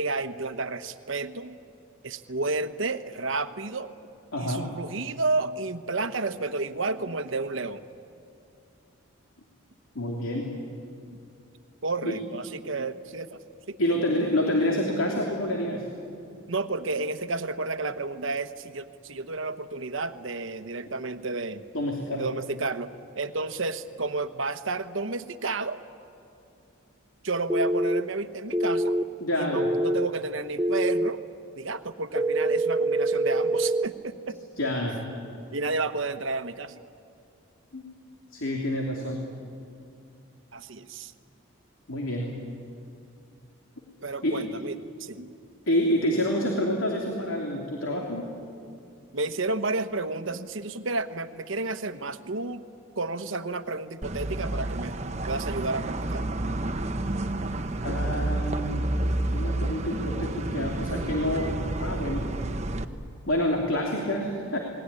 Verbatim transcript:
implanta respeto, es fuerte, rápido, ajá, y su rugido implanta respeto, igual como el de un león. Muy bien. Correcto, y, así que sí, es fácil. Sí. ¿Y lo, tendr lo tendrías en tu casa? ¿Qué ponerías? No, porque en este caso recuerda que la pregunta es si yo, si yo tuviera la oportunidad de directamente de, de domesticarlo. Entonces, como va a estar domesticado, yo lo voy a poner en mi, en mi casa. Ya. No, no tengo que tener ni perro ni gato, porque al final es una combinación de ambos. Ya. Y nadie va a poder entrar a mi casa. Sí, tienes razón. Así es. Muy bien. Pero y, cuéntame, sí. ¿Y te hicieron muchas preguntas de eso para tu trabajo? Me hicieron varias preguntas. Si tú supieras, me, me quieren hacer más. ¿Tú conoces alguna pregunta hipotética para que me puedas ayudar a preguntar? Uh, o sea, que no... Bueno, las clásicas.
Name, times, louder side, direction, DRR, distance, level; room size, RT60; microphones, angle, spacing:
voice 1, 0.0-1.6 2.0-3.9 4.4-7.8 11.8-13.4 13.7-14.0 16.5-21.6 22.2-25.8 27.2-29.0 29.3-31.2 31.6-34.4 35.5-36.8 40.5-41.1 42.2-42.3 44.0-45.3 47.9-48.1 49.1-52.6 53.0-55.0 55.3-56.2, right 3 dB, 65° right, 10 dB, 1.1 m, -31 dB
voice 2, 4.3-4.7 9.9-10.5 12.0-12.1 13.8-15.9 21.7-22.3 29.2-29.7 34.6-35.0 37.7-37.9 38.3-39.2 41.9-42.3 44.2-44.4 45.7-48.3 57.8-58.9 59.3-61.5 61.8-62.3 63.3-64.6, left 1 dB, 70° left, 0 dB, 3.1 m, -28 dB
sound 1, 27.5-28.0 28.5-29.0 29.6-30.1 30.6-31.1 32.2-33.9, right 1 dB, 10° right, 0.6 m, -25 dB
sound 2, 54.0-62.8, right 1 dB, 30° right, 1.0 m, -30 dB
28.5 x 20.0 x 9.9 m, 2.6 s
head